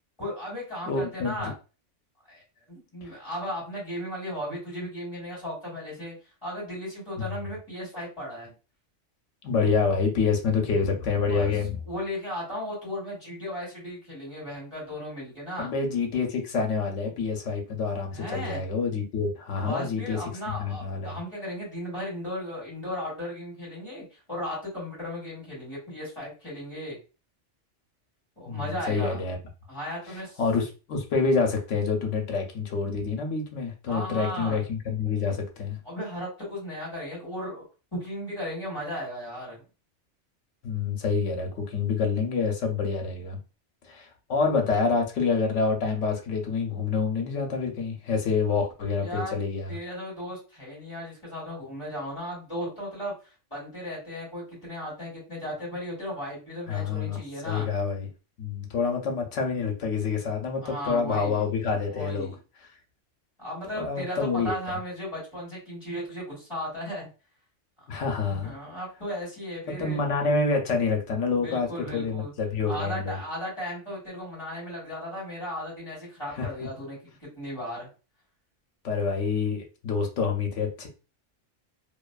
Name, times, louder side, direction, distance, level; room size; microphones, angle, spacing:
voice 1, 0.2-1.5 2.3-2.4 2.7-6.1 6.4-8.5 11.3-11.6 11.9-15.7 18.1-18.6 19.6-27.0 28.4-29.2 29.7-30.4 33.9-34.6 35.8-37.6 37.9-39.6 49.0-49.3 49.7-53.1 53.5-57.7 60.6-61.5 61.9-62.4 63.4-64.2 64.4-67.1 68.3-70.0 71.4-72.3 72.7-77.9, equal, 25° left, 1.4 m, -36 dB
voice 2, 0.9-1.3 3.0-3.1 7.2-7.3 9.4-11.8 15.6-20.2 20.5-21.2 28.5-29.4 30.1-35.8 40.6-43.4 43.8-49.7 56.7-57.2 57.5-58.1 58.4-62.3 63.7-64.8 67.9-68.6 69.8-73.2 76.4-76.5 78.8-80.9, left 5 dB, 90° left, 0.9 m, -27 dB
2.5 x 2.3 x 2.2 m
omnidirectional pair, 1.2 m